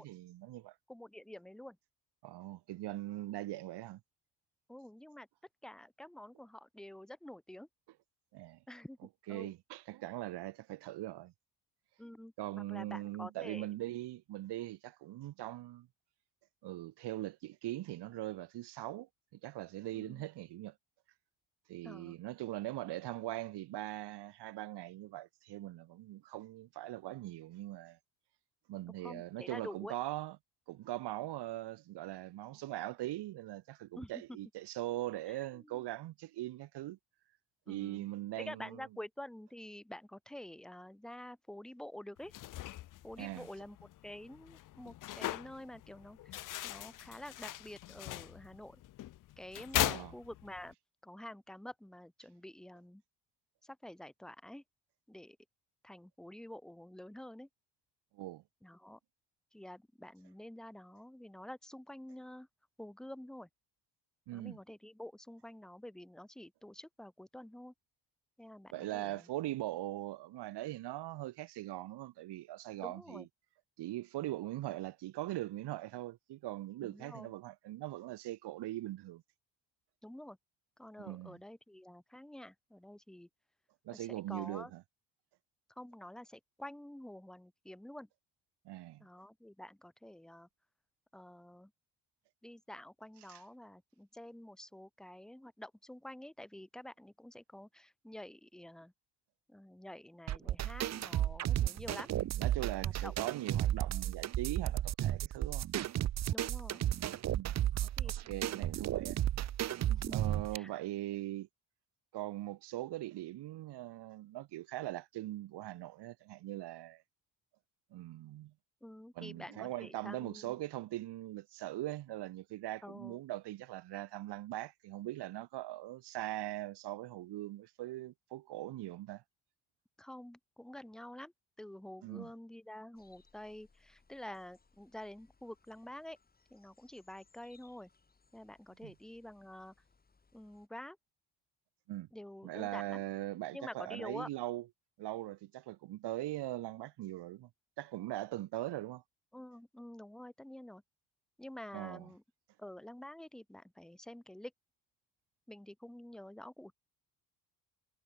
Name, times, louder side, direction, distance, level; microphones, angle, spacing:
voice 1, 0.0-0.7 2.2-4.0 8.3-8.6 9.3-11.3 12.4-15.9 16.6-20.7 21.7-28.0 28.7-30.4 30.7-37.0 37.7-38.7 43.2-43.5 49.7-50.1 58.1-58.4 64.3-64.6 68.7-73.3 73.8-79.2 81.0-81.4 83.8-84.8 88.6-89.0 93.3-93.4 102.1-105.7 107.3-107.5 108.0-109.2 110.1-111.5 112.1-117.0 117.9-118.5 119.2-129.2 132.0-132.3 138.8-138.9 141.9-142.1 142.4-144.6 145.0-147.5 147.8-149.0 151.7-152.1, right 15 dB, 55° right, 1.0 m, -41 dB
voice 2, 0.9-1.8 4.7-5.3 5.6-7.7 8.7-9.5 12.0-13.7 19.9-20.3 21.8-22.2 29.0-29.9 33.9-34.2 35.3-35.9 37.7-38.1 38.4-42.3 43.0-48.8 49.4-50.8 51.0-53.0 53.6-54.6 55.1-55.4 55.8-57.5 58.6-59.0 59.5-62.5 62.8-63.5 64.3-67.7 68.4-69.3 72.8-73.3 76.8-77.3 80.0-80.4 80.8-83.3 83.9-84.7 85.8-88.1 89.0-90.5 91.1-91.7 92.4-98.9 99.5-102.1 102.6-103.8 106.3-106.8 107.7-108.6 109.9-110.3 110.5-110.8 118.8-120.6 122.8-123.2 130.0-136.2 136.5-137.9 138.3-139.7 140.3-141.0 142.1-143.0 143.5-144.3 149.3-150.8 151.4-152.2 152.6-154.5 155.5-156.7, left 1 dB, ahead, 0.9 m, -49 dB
sound 1, 42.2-50.7, left 15 dB, 45° left, 0.4 m, -40 dB
sound 2, 100.3-110.6, right 12 dB, 35° right, 0.5 m, -33 dB
sound 3, 133.0-140.7, left 4 dB, 20° left, 6.2 m, -70 dB
cardioid pair, 170°, 48 cm